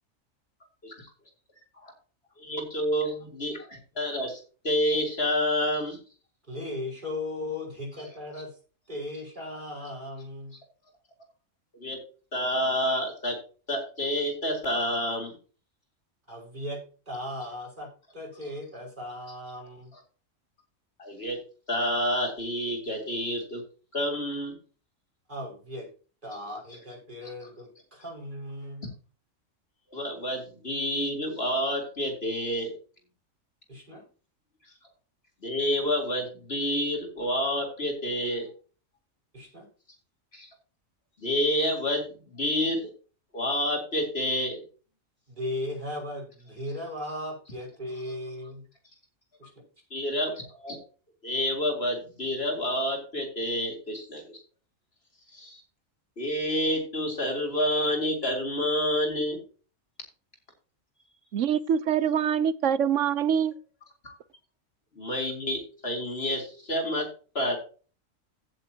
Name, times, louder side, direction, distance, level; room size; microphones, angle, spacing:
voice 1, 2.4-4.4 4.6-6.0 11.7-12.0 12.3-13.4 13.7-15.4 21.0-21.4 21.7-23.6 23.9-24.6 29.9-32.8 35.4-38.5 40.3-40.5 41.2-42.9 43.3-44.6 49.9-50.8 51.2-54.4 55.3-55.6 56.2-59.4 64.0-64.2 64.9-67.1 67.3-67.6, equal, 50° left, 4.0 m, -28 dB
voice 2, 6.5-8.6 8.9-10.5 16.3-19.9 25.3-25.9 26.2-28.9 33.7-34.0 39.3-39.7 45.3-48.6 49.4-49.6, left 1 dB, 35° right, 5.9 m, -37 dB
voice 3, 61.3-63.6, right 8 dB, 70° right, 1.1 m, -24 dB
16.0 x 7.7 x 2.9 m
omnidirectional pair, 1.4 m